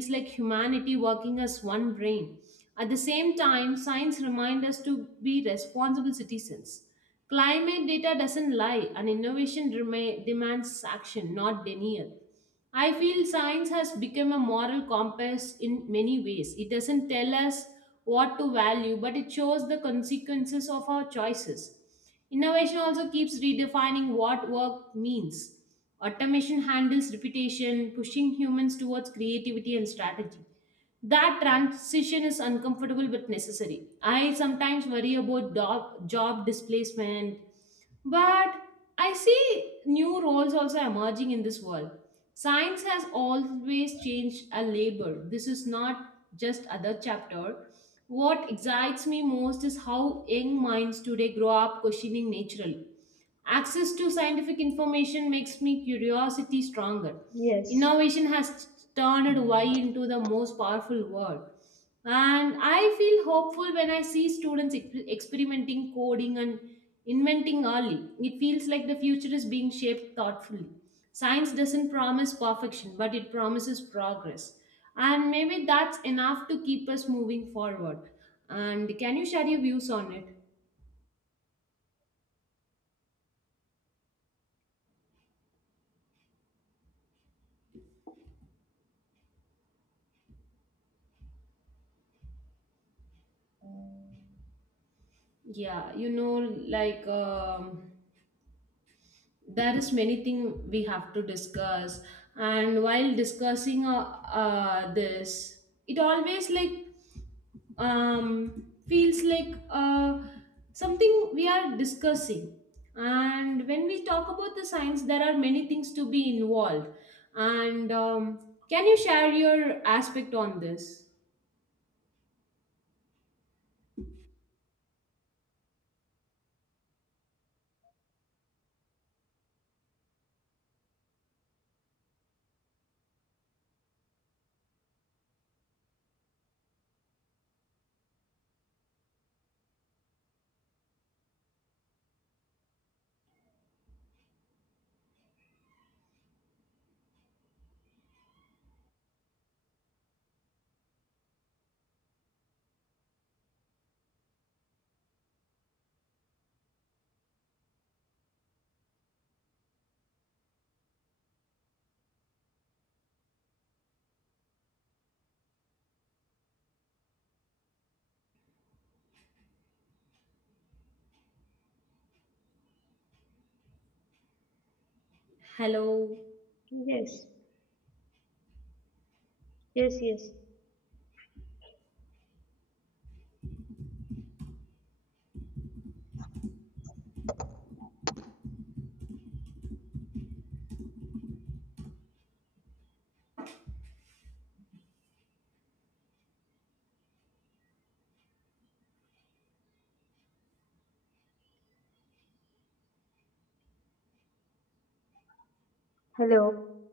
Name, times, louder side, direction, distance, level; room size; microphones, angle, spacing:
voice 1, 0.0-2.3 2.8-6.8 7.3-12.1 12.7-17.6 18.1-21.7 22.3-25.5 26.0-30.3 31.0-37.4 38.0-38.6 39.0-41.9 42.4-46.1 46.4-47.6 48.1-52.8 53.4-57.2 57.7-58.6 59.0-61.4 62.0-66.6 67.1-70.7 71.1-74.5 75.0-78.0 78.5-80.3 87.7-87.8 93.6-94.2 95.4-97.8 99.5-105.5 105.9-106.8 107.8-110.4 110.8-112.5 113.0-118.4 118.7-121.0 124.0-124.1 175.4-176.2 183.4-184.5 186.1-186.5 188.8-189.2 189.7-190.3 190.8-191.4 191.8-191.9 193.4-193.6, right 1 dB, 30° right, 1.2 m, -28 dB
voice 2, 57.3-57.8 176.7-177.1 179.8-180.3 187.8-187.9 206.1-206.5, equal, 40° left, 1.9 m, -27 dB
28.5 x 19.5 x 2.4 m
head